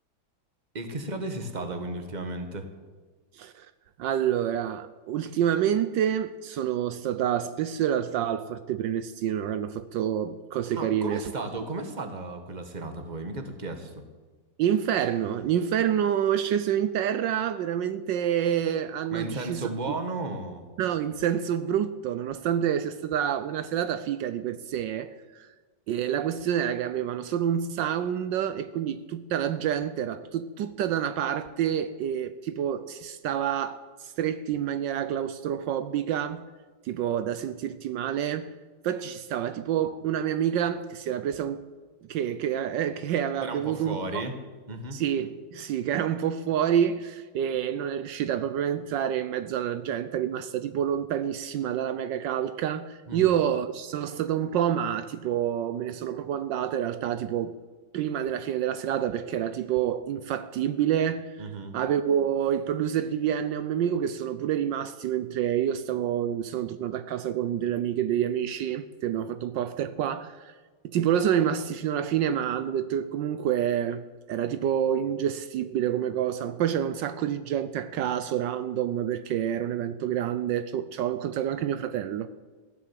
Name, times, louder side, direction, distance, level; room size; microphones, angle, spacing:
voice 1, 0.7-2.7 10.7-14.0 19.1-20.6 43.4-44.3 44.7-45.0 53.1-53.3 61.4-61.7, right 2 dB, 25° right, 1.6 m, -34 dB
voice 2, 4.0-11.2 14.6-19.7 20.8-25.5 25.9-36.4 36.9-38.5 38.8-41.6 42.1-44.2 44.9-57.6 57.9-61.4 61.7-70.5 70.8-74.0 74.3-82.3, right 9 dB, 75° right, 1.3 m, -28 dB
15.5 x 11.0 x 7.6 m
omnidirectional pair, 2.1 m